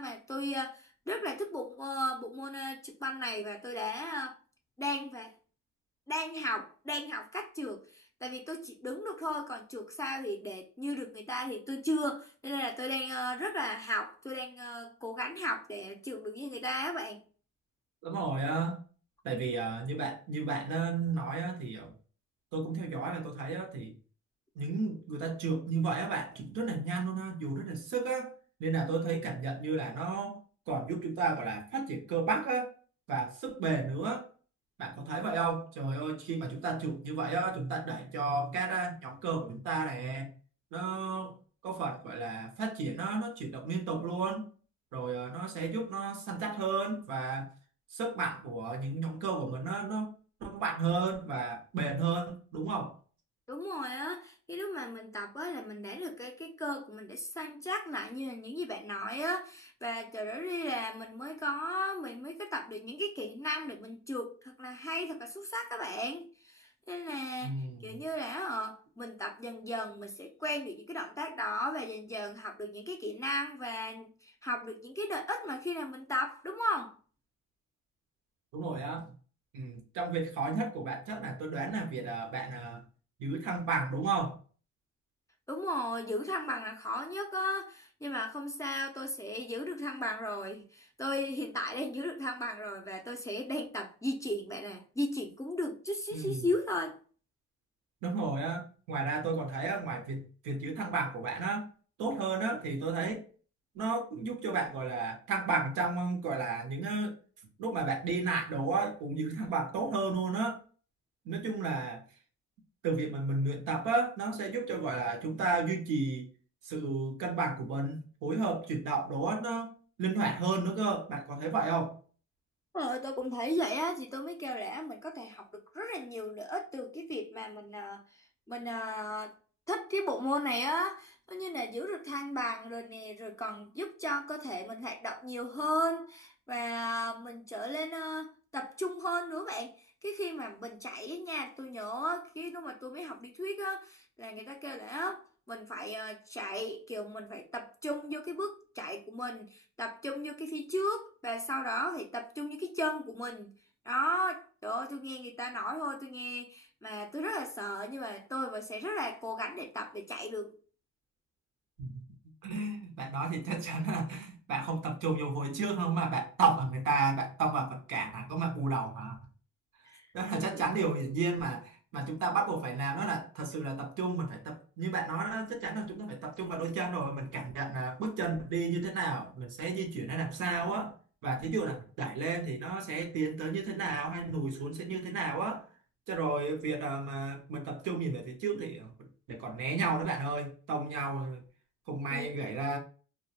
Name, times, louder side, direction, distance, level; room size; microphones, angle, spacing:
voice 1, 0.0-4.4 4.8-5.3 6.1-17.2 53.5-67.5 67.8-76.9 85.5-97.0 122.7-128.0 128.5-129.4 129.7-153.5 153.9-160.5 169.9-170.1 170.5-170.6 192.1-192.3, equal, 10° left, 0.4 m, -36 dB
voice 2, 18.0-18.8 19.2-21.9 22.5-23.9 24.6-28.3 28.6-30.4 30.7-32.7 33.1-34.3 34.8-40.3 40.7-41.3 41.6-44.5 44.9-47.5 47.9-50.1 50.4-52.9 67.4-68.0 78.5-79.1 79.5-82.8 83.2-84.4 96.1-96.5 98.0-101.7 102.0-103.2 103.8-107.2 107.6-110.6 111.3-112.0 112.8-116.3 116.7-119.7 120.0-121.9 161.8-161.9 162.4-169.2 170.1-180.9 181.2-185.6 186.1-188.9 189.3-191.4 191.9-192.8, right 4 dB, 90° right, 0.7 m, -33 dB
2.2 x 2.1 x 2.8 m
cardioid pair, 90°, 30 cm